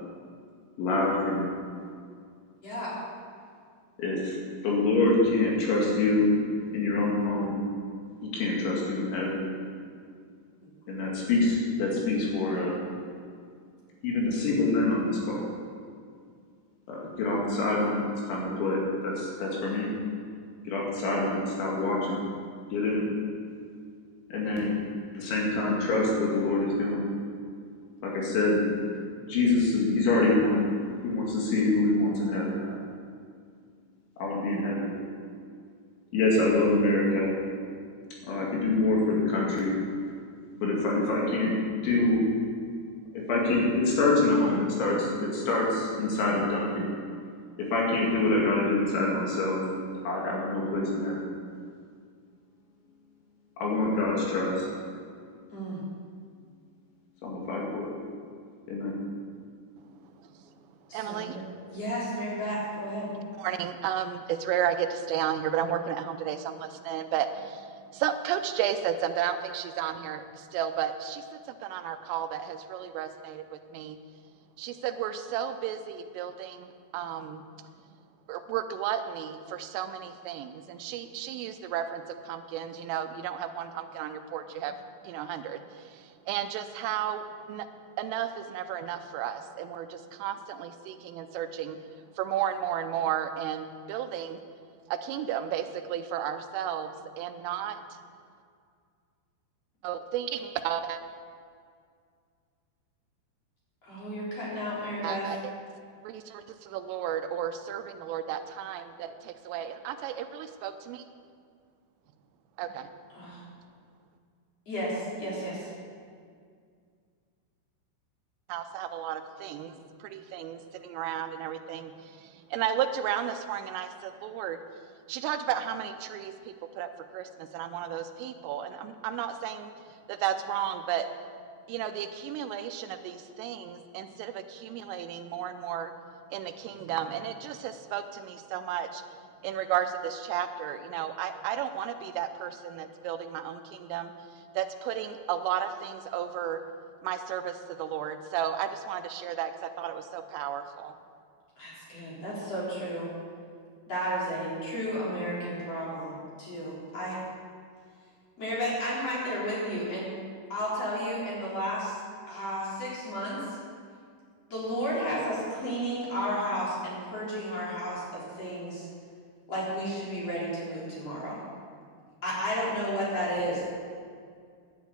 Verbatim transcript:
loud for me. If the Lord can't trust you in your own home, he can't trust you in heaven. And that speaks that speaks for uh, even the single men on this call. Uh, get off the sideline. It's time to play. That's that's for me. Get off the sideline. Stop watching. Get in. And then at the same time, trust what the Lord is doing. Like I said, Jesus, he's already won. He wants to see who he wants in heaven now. I want to be in heaven. Yes, I love America. Uh, I could do more for the country. But if I if I can't do, if I can't, it starts in the home. It starts it starts inside of Duncan. If I can't do what I gotta do inside myself, I have no place in heaven. I want God's trust. Mm. So I'm gonna fight for it. Amen. Emily? Yes, Mary Beth, go ahead. Good morning. Um, it's rare I get to stay on here, but I'm working at home today, so I'm listening. But so, Coach Jay said something. I don't think she's on here still, but she said something on our call that has really resonated with me. She said, we're so busy building, um, we're, we're gluttony for so many things. And she, she used the reference of pumpkins. You know, you don't have one pumpkin on your porch, you have, you know, a hundred. And just how n- enough is never enough for us. And we're just constantly seeking and searching for more and more and more and building a kingdom basically for ourselves and not oh, thinking about it. Oh, you're cutting out, Mary Beth. Resources to the Lord or serving the Lord, that time that it takes away. And I'll tell you, it really spoke to me. Okay. Yes, yes, yes. House, I have a lot of things, pretty things sitting around and everything. And I looked around this morning and I said, Lord, she talked about how many trees people put up for Christmas, and I'm one of those people. And I'm, I'm not saying that that's wrong, but, you know, the accumulation of these things instead of accumulating more and more in the kingdom. And it just has spoke to me so much in regards to this chapter. You know, I, I don't want to be that person that's building my own kingdom, that's putting a lot of things over my service to the Lord. So I just wanted to share that because I thought it was so powerful. That's good. That's so true. That is a true American problem too. I, Mary Beth, I'm right there with you. And I'll tell you, in the last uh, six months, the Lord has us cleaning our house and purging our house of things like we should be ready to move tomorrow. I, I don't know what that is.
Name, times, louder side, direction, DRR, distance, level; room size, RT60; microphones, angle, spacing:
voice 1, 0.8-1.5 4.0-4.4 4.6-6.5 6.7-7.6 8.2-9.4 10.9-12.8 14.0-15.5 16.9-19.9 20.7-22.2 22.7-23.0 24.3-24.8 25.1-27.1 28.0-28.7 29.3-30.6 31.0-32.7 34.2-35.1 36.1-37.3 38.2-39.8 40.5-41.5 41.8-42.2 43.1-46.9 47.6-49.6 50.0-51.2 53.6-54.7 57.2-57.9 58.7-59.0, left 2 dB, 70° left, -3 dB, 4.5 m, -26 dB
voice 2, 2.6-3.0 55.5-55.8 60.9-61.4 61.7-63.1 103.8-105.4 113.1-113.4 114.7-115.7 151.6-153.1 153.9-157.2 158.4-160.1 160.5-162.0 162.3-163.5 164.5-168.9 169.5-171.4 172.2-173.7, equal, 35° left, -7 dB, 4.2 m, -32 dB
voice 3, 60.2-60.5 60.9-61.4 63.4-74.0 74.6-77.4 78.3-84.8 85.0-87.7 88.0-91.8 92.2-94.4 94.9-98.0 99.8-101.0 105.0-105.4 106.0-111.0 112.6-112.9 118.5-124.6 125.1-129.7 130.1-131.1 131.7-135.9 136.3-139.0 139.4-146.6 147.0-150.9, right 10 dB, 90° right, 9 dB, 3.3 m, -33 dB
10.5 x 9.3 x 8.4 m, 2.1 s
omnidirectional pair, 5.7 m